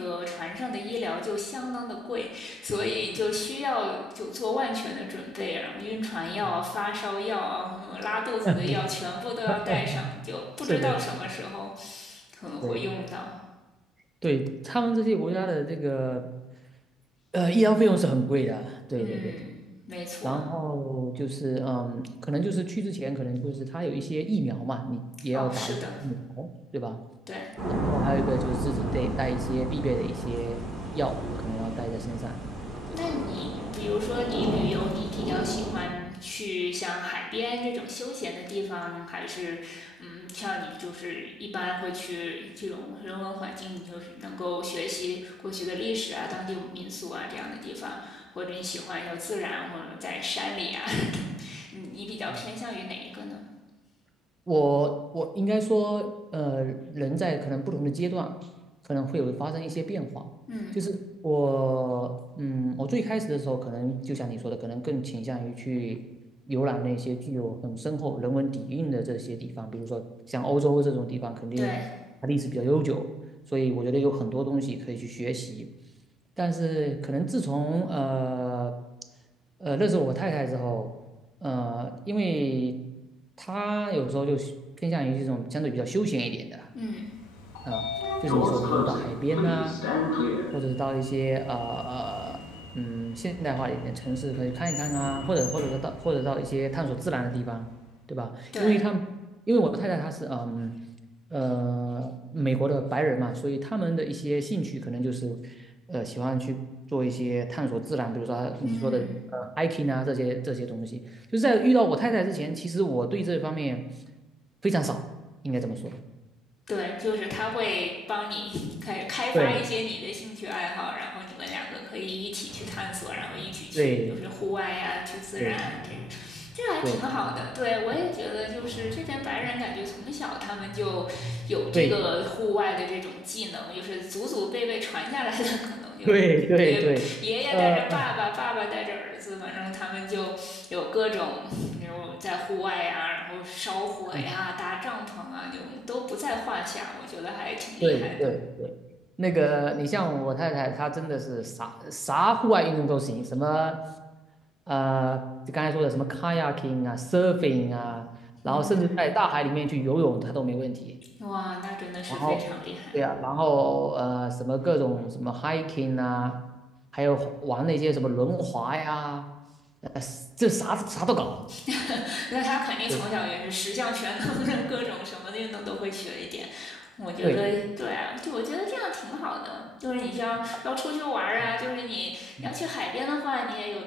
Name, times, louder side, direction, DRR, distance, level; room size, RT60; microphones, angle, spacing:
voice 1, 0.0-13.3 19.0-19.6 19.9-20.4 25.3-26.1 27.3-27.5 32.9-53.5 60.5-60.8 71.6-71.9 86.7-87.1 98.5-98.8 108.6-109.2 116.7-136.1 136.6-148.1 158.4-158.9 161.2-163.0 171.5-183.8, left 2 dB, 40° left, -2 dB, 0.6 m, -32 dB
voice 2, 8.4-8.8 9.5-10.0 10.6-11.0 12.6-12.9 14.2-16.3 17.3-19.4 20.2-27.0 27.7-30.6 30.9-32.4 32.9-33.0 52.3-52.4 54.5-58.4 58.9-60.3 60.8-66.0 66.5-71.8 72.2-73.1 73.5-75.7 76.4-78.8 79.6-81.0 81.4-82.8 83.4-84.5 84.8-86.7 87.6-87.9 88.2-89.8 90.5-92.4 92.7-97.7 98.1-99.0 99.5-100.7 101.3-106.6 106.9-109.1 109.3-113.8 114.6-115.1 115.4-116.0 119.3-119.6 123.7-124.2 125.4-125.7 126.8-127.0 131.7-131.9 136.0-137.1 137.5-138.0 144.1-144.2 147.8-148.8 149.2-153.8 154.7-158.1 158.4-160.9 162.1-162.5 162.9-166.4 166.9-169.3 169.9-171.4 172.9-173.0 177.2-177.5 182.4-182.5, right 2 dB, 20° right, 8 dB, 0.4 m, -27 dB
sound 1, 27.6-35.8, right 1 dB, 45° right, 1.5 m, -31 dB
Sliding door, 87.1-97.3, left 4 dB, 85° left, 0.5 m, -33 dB
sound 2, 122.5-132.4, equal, 60° right, 1.3 m, -43 dB
5.5 x 2.0 x 4.7 m, 1.1 s
hypercardioid pair, 70°, 0 cm